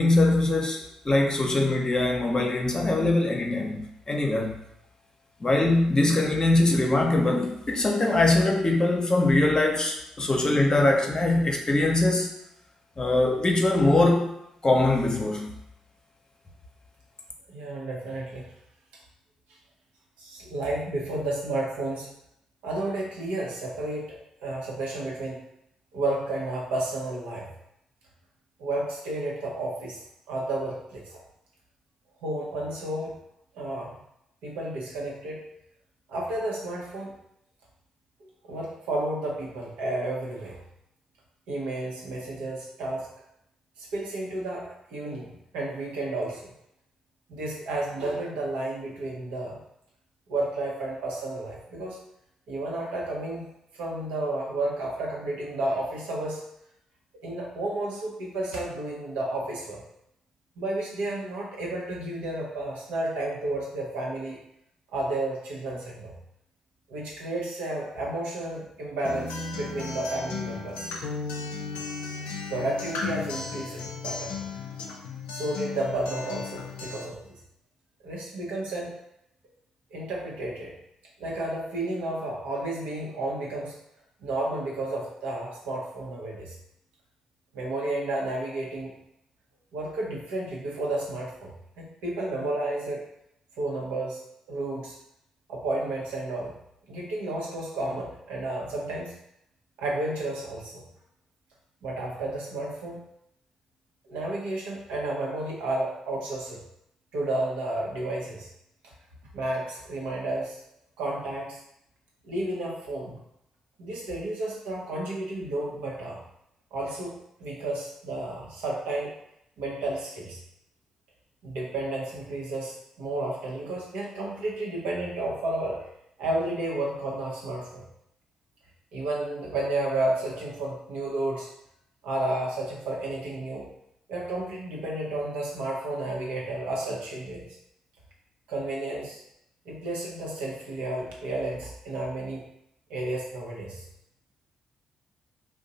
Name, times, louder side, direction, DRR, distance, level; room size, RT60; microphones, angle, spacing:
voice 1, 0.0-4.6 5.4-12.3 13.0-14.3 14.6-15.5, left 2 dB, 35° left, 1 dB, 0.7 m, -22 dB
voice 2, 17.5-18.5 20.2-22.1 22.6-25.4 25.9-27.5 28.6-31.2 32.2-33.2 33.5-34.0 34.4-35.4 36.1-37.1 38.2-40.6 41.5-43.1 43.8-46.5 47.3-49.6 50.3-52.0 52.5-53.5 53.7-56.5 57.2-59.8 60.6-64.4 64.9-66.1 66.9-70.9 72.5-74.5 75.3-77.3 78.0-78.9 79.9-80.7 81.2-83.8 84.2-86.5 87.5-88.9 89.7-91.5 91.8-93.0 93.6-94.2 94.5-94.9 95.5-96.5 96.9-99.1 99.8-100.8 101.8-103.0 104.1-106.6 107.1-108.5 108.8-108.9 109.3-110.6 111.0-111.6 112.2-113.2 113.8-116.2 116.7-117.1 117.4-119.1 119.6-120.4 121.4-125.9 126.2-127.8 128.9-131.5 132.0-133.7 134.1-137.5 138.5-139.2 139.7-142.5 142.9-143.9, right 2 dB, 80° right, -3 dB, 0.8 m, -32 dB
Acoustic guitar, 69.0-77.0, left 4 dB, 80° left, 0.5 m, -35 dB
2.6 x 2.2 x 4.0 m, 0.78 s
hypercardioid pair, 45°, 2 cm